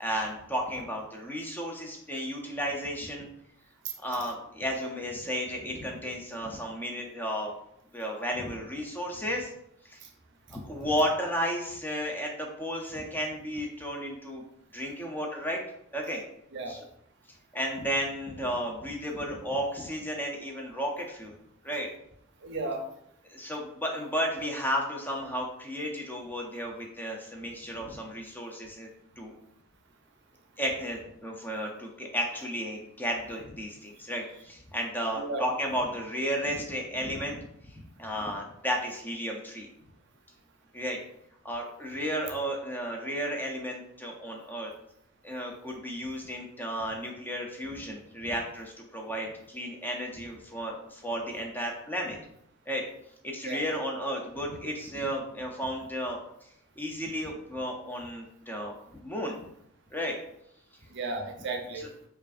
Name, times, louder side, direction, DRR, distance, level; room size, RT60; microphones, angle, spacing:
voice 1, 0.0-3.3 4.0-7.5 7.9-9.5 9.8-10.0 10.5-14.4 14.7-15.6 15.9-16.2 16.7-16.8 17.5-21.3 21.6-21.9 23.3-28.9 29.2-29.3 30.6-37.4 37.7-39.7 40.7-41.0 41.4-44.7 45.2-52.2 52.7-52.8 53.2-56.5 56.8-58.8 59.0-59.4 59.9-60.2 61.7-61.9, equal, 10° left, 0 dB, 0.4 m, -33 dB
voice 2, 22.4-22.8 35.1-35.4 53.4-53.6 60.9-61.9, right 3 dB, 55° right, 3 dB, 0.5 m, -34 dB
4.8 x 2.5 x 2.4 m, 0.75 s
head